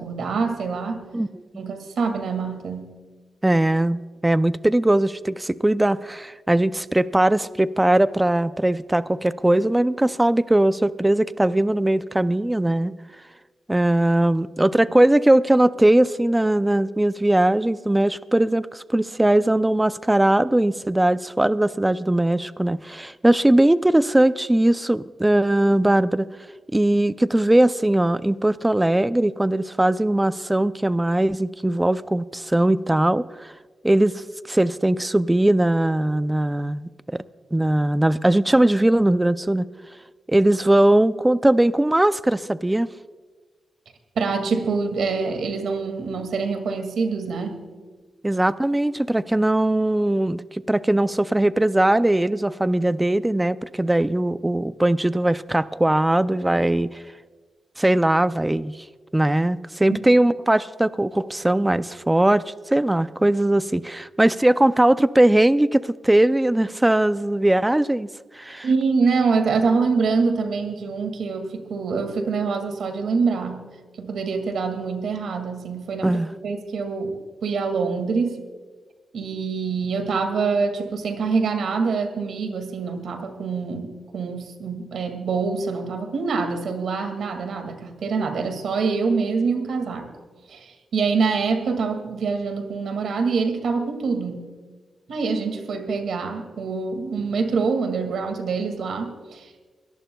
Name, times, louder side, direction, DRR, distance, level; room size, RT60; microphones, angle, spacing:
voice 1, 0.0-1.1 1.6-2.9 44.2-47.6 59.9-60.0 68.6-73.7 74.0-78.4 79.1-90.1 90.5-94.5 95.1-99.5, right 4 dB, 85° right, 6 dB, 2.1 m, -25 dB
voice 2, 1.1-1.6 3.4-12.9 13.7-26.3 26.7-33.5 33.8-37.2 37.5-39.7 40.3-42.9 48.2-57.0 57.8-58.7 59.1-62.4 62.7-68.1 68.4-68.7 76.0-76.3, right 1 dB, 10° right, 14 dB, 0.4 m, -20 dB
24.0 x 18.0 x 2.3 m, 1.4 s
wide cardioid pair, 135°, 0 cm